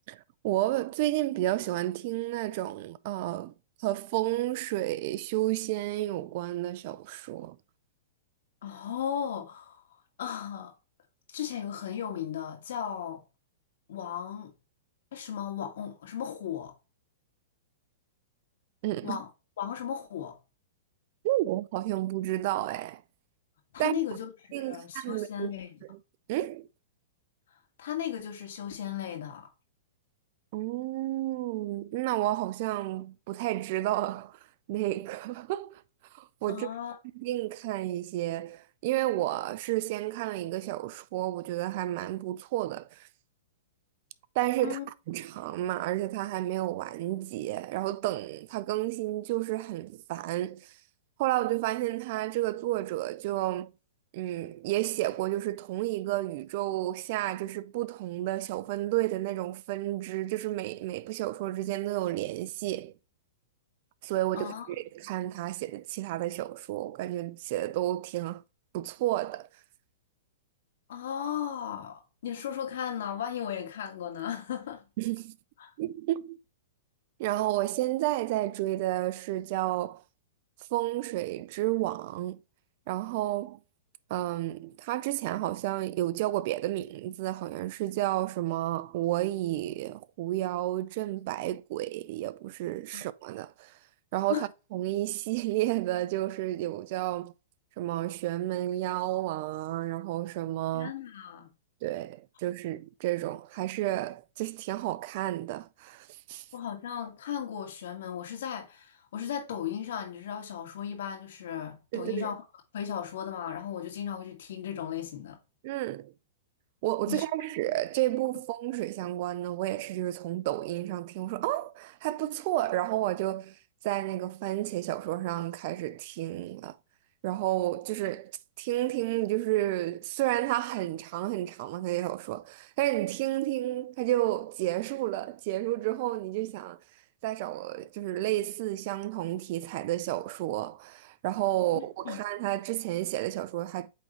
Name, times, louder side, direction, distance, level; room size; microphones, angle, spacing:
voice 1, 0.1-3.5 3.8-7.6 18.8-19.2 21.2-23.0 23.8-24.2 24.5-25.5 25.9-26.0 26.3-26.7 30.5-34.4 34.7-35.8 36.1-36.7 37.1-43.1 44.3-44.8 45.1-50.7 51.2-53.7 54.1-62.9 64.0-68.4 68.7-69.5 75.0-75.4 75.8-76.4 77.2-80.0 80.7-82.4 82.9-83.6 84.1-93.7 94.1-97.3 97.8-100.9 101.8-106.4 111.9-112.3 115.6-116.1 116.8-123.6 123.8-126.8 127.2-128.3 128.6-136.8 137.2-143.9, right 16 dB, 50° right, 0.5 m, -31 dB
voice 2, 8.6-9.8 10.2-10.7 11.3-13.2 13.9-14.5 15.1-16.7 19.0-19.3 19.6-20.4 23.7-25.8 27.8-29.5 36.5-37.0 44.6-44.9 64.4-64.7 70.9-74.8 75.6-75.7 92.9-93.0 94.3-94.4 100.7-101.5 106.5-112.4 112.7-115.4 117.1-117.2 141.7-142.2, left 9 dB, 70° left, 2.1 m, -36 dB
8.4 x 3.8 x 3.0 m
hypercardioid pair, 130°, 0 cm